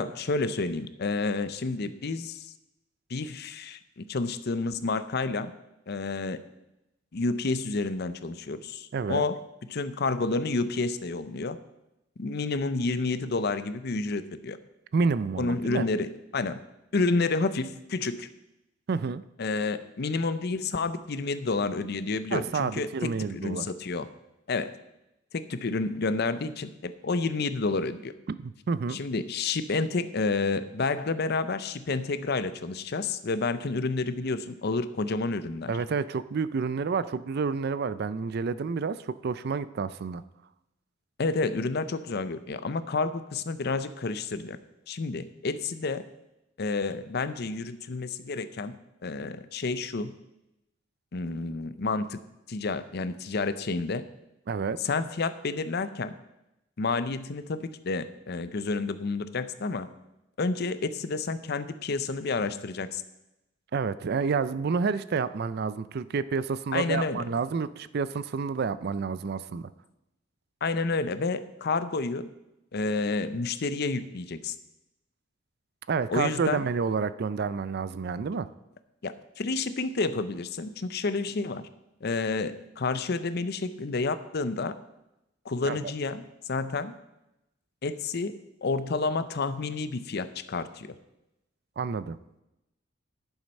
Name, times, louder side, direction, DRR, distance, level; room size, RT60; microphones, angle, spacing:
voice 1, 0.0-2.5 3.1-5.5 5.9-6.4 7.1-9.4 9.7-11.6 12.2-14.6 15.4-16.6 16.9-18.3 19.4-24.1 24.5-24.7 25.3-28.1 28.9-35.7 41.2-44.6 44.9-46.0 46.6-48.8 49.0-50.1 51.1-52.2 52.5-54.0 54.8-56.1 56.8-59.9 60.4-63.0 66.7-67.3 70.6-72.3 72.7-74.5 76.1-76.6 79.0-81.6 82.0-84.7 85.4-86.2 86.5-87.0 87.8-91.0, left 3 dB, 55° left, 13 dB, 0.6 m, -30 dB
voice 2, 8.9-9.3 14.9-15.9 18.9-19.2 22.3-23.7 28.4-29.0 35.7-40.2 54.5-54.8 63.7-69.7 75.9-78.5 85.6-85.8 91.8-92.2, right 5 dB, 50° right, 15 dB, 0.4 m, -29 dB
11.0 x 7.2 x 5.4 m, 0.91 s
head